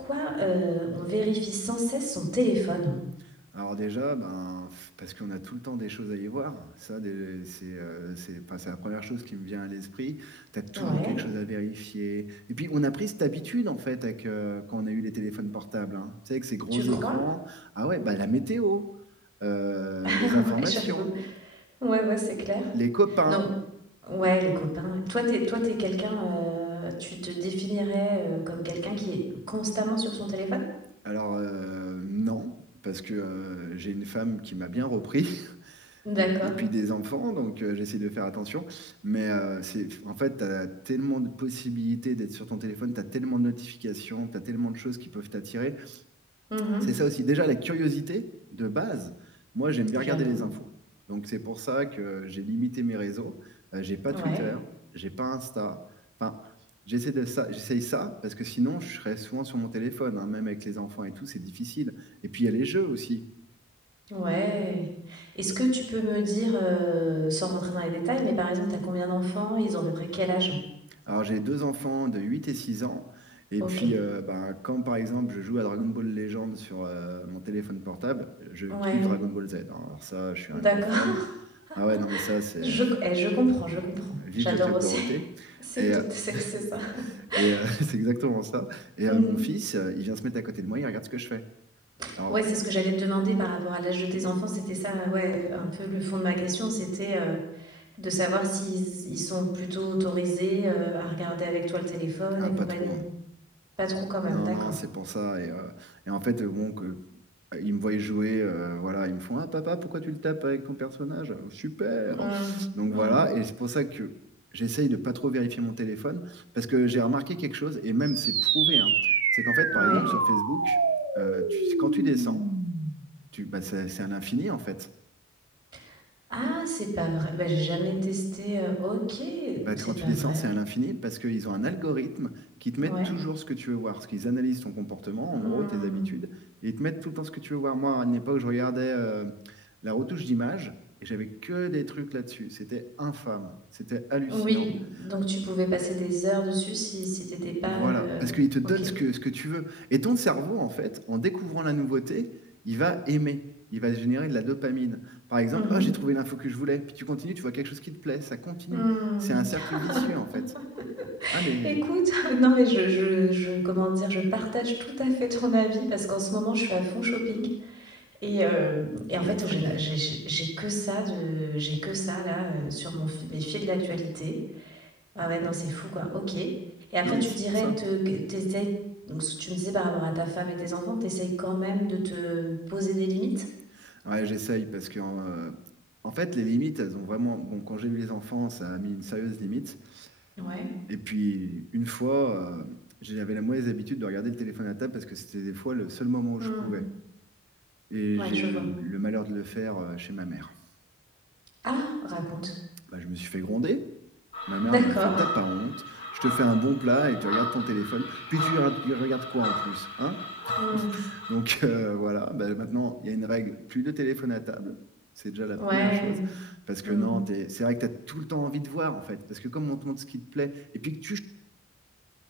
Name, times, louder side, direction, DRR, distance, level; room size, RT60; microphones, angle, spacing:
voice 1, 0.0-3.0 10.8-11.2 16.7-17.2 20.0-21.3 21.5-22.7 23.3-23.5 24.1-30.6 36.0-36.6 46.5-46.9 50.0-50.4 54.1-54.4 64.1-70.6 73.6-73.9 78.7-79.1 80.5-81.3 81.7-82.3 82.6-85.1 85.7-87.6 89.1-89.4 92.0-103.0 103.8-104.8 112.1-112.6 112.8-113.1 119.7-120.1 125.8-126.0 126.3-130.5 132.8-133.1 135.3-136.1 144.3-148.4 148.8-148.9 155.5-155.9 158.7-174.9 175.1-176.5 176.9-178.7 179.0-183.5 190.4-190.7 196.4-196.8 198.2-198.7 201.6-202.5 204.6-205.2 210.6-211.0 215.6-216.3 216.9-217.2, right 1 dB, 20° right, -1 dB, 5.8 m, -28 dB
voice 2, 3.5-18.9 19.4-21.1 22.7-23.4 31.0-36.0 36.4-46.0 46.9-49.1 49.5-50.5 51.1-53.3 53.7-54.6 54.9-55.8 56.2-56.4 56.9-62.0 62.3-63.2 71.1-81.2 81.7-82.8 84.2-86.0 86.3-86.5 87.4-91.4 92.2-92.4 102.4-103.0 104.2-107.0 107.5-114.1 114.5-120.8 121.1-122.4 123.3-124.9 129.6-136.3 136.6-139.6 139.8-140.7 141.0-143.5 143.9-144.7 147.6-152.4 152.6-153.4 153.7-158.8 159.2-160.4 161.3-161.8 169.2-169.8 177.0-177.3 177.6-177.8 183.8-185.6 186.0-190.1 190.9-196.8 197.9-200.5 202.9-203.9 204.5-214.7 215.2-221.2, right 2 dB, 60° right, 9 dB, 1.3 m, -30 dB
sound 1, 118.0-123.1, right 5 dB, 75° right, 1.6 m, -25 dB
sound 2, 204.3-211.4, left 1 dB, 30° left, 5.3 m, -33 dB
22.5 x 18.5 x 6.2 m, 0.75 s
head